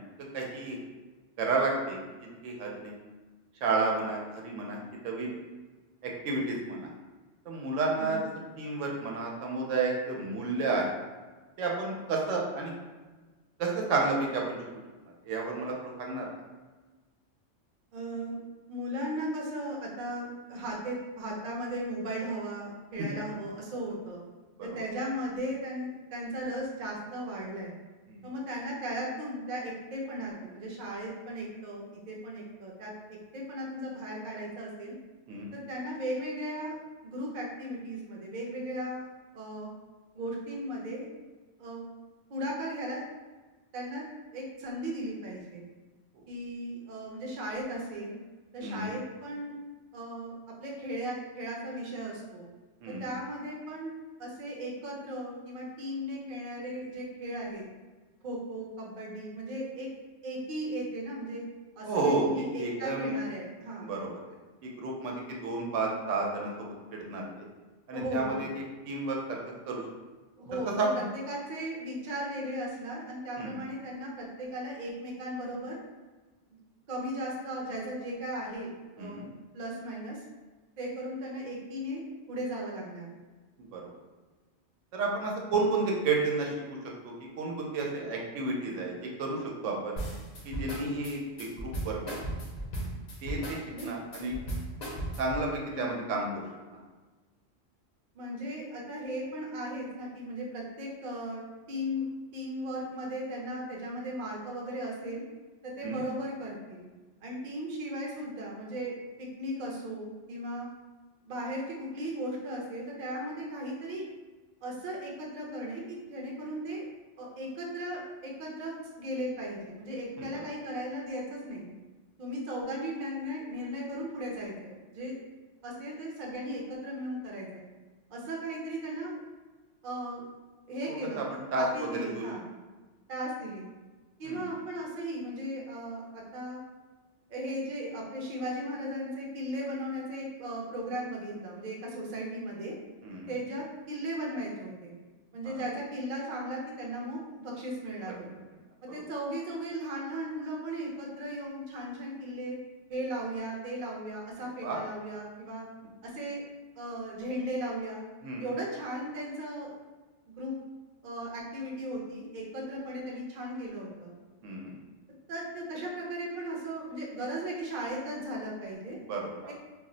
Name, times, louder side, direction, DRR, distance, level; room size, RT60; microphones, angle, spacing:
voice 1, 0.3-0.8 1.4-2.0 2.4-2.9 3.6-4.8 5.0-5.3 6.0-6.9 7.5-8.2 8.6-10.9 11.6-12.7 13.6-14.6 15.2-16.3 24.6-24.7 28.1-28.3 35.3-35.5 48.6-48.9 52.8-53.1 61.9-63.1 63.8-64.1 64.6-67.3 67.9-68.5 68.8-69.4 69.7-69.8 70.8-71.0 73.4-73.6 79.0-79.3 83.7-83.8 84.9-86.8 87.0-89.9 90.4-92.1 93.2-94.4 95.2-96.4 105.8-106.0 120.2-120.3 130.9-131.2 131.5-132.2 134.2-134.5 143.0-143.3 145.5-145.6 154.6-154.8 158.2-158.5 164.4-164.7 169.1-169.3, right 3 dB, 85° right, -1 dB, 0.9 m, -31 dB
voice 2, 17.9-18.4 18.7-24.2 24.6-27.7 28.2-32.9 33.3-34.9 35.5-36.7 37.0-39.0 39.3-39.7 40.1-41.1 41.6-41.8 42.3-43.0 43.7-44.0 44.3-45.6 46.3-48.2 48.5-49.5 49.9-50.3 50.6-52.5 52.9-53.9 54.2-57.6 58.2-59.9 60.2-61.5 61.8-63.9 67.9-68.5 70.4-75.8 76.9-79.3 79.5-80.2 80.8-82.0 82.3-83.1 93.7-93.9 95.7-96.0 98.1-105.2 105.6-106.8 107.2-110.7 111.3-114.1 114.6-116.9 117.2-121.7 122.2-125.2 125.6-127.6 128.1-129.2 129.8-130.2 130.7-132.5 133.1-133.7 134.2-136.6 137.3-142.8 143.3-144.9 145.3-148.5 148.9-152.6 152.9-155.7 156.0-156.4 156.8-158.0 158.4-159.7 160.4-160.5 161.0-164.1 165.3-169.0 169.5-169.6, right 1 dB, 50° right, -2 dB, 0.6 m, -36 dB
sound 1, 90.0-95.5, right 1 dB, 50° left, 0.5 m, -36 dB
2.3 x 2.1 x 3.7 m, 1.3 s
omnidirectional pair, 1.2 m